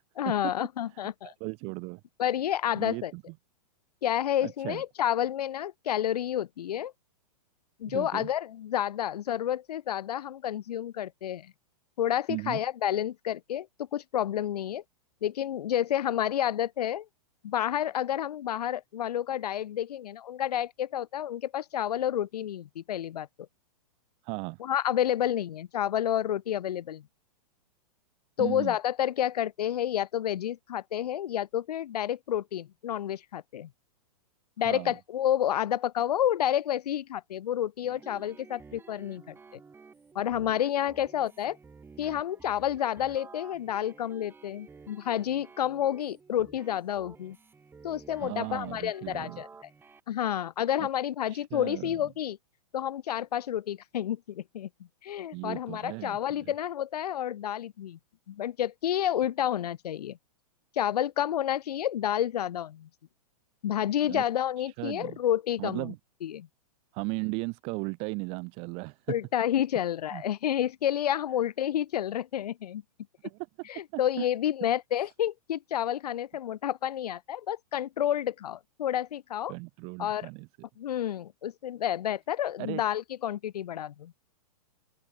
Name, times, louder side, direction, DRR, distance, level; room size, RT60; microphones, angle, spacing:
voice 1, 0.2-1.3 2.2-3.1 4.0-6.9 7.8-11.5 12.0-14.8 15.2-17.1 17.4-23.3 24.6-27.0 28.4-33.7 34.6-39.3 40.1-41.6 42.0-47.4 47.8-49.5 50.1-52.4 52.7-54.7 55.0-58.0 58.3-60.2 60.8-62.9 63.6-65.9 66.2-66.5 69.1-72.8 73.7-79.5 80.0-80.3 80.8-84.1, left 11 dB, 85° left, 0.6 m, -30 dB
voice 2, 1.2-2.0 2.8-3.2 4.4-4.8 7.8-8.3 12.3-12.6 24.2-24.6 28.4-28.8 34.6-35.0 48.2-49.4 50.8-50.9 51.2-52.0 55.3-56.2 64.1-64.2 64.8-65.2 65.6-66.0 66.9-69.1 70.1-70.2 73.2-74.3 79.5-80.5 82.6-82.8, right 32 dB, 30° right, 0.4 m, -36 dB
sound 1, 37.8-50.0, right 4 dB, 10° right, 4.1 m, -52 dB
open air
hypercardioid pair, 140°, 20 cm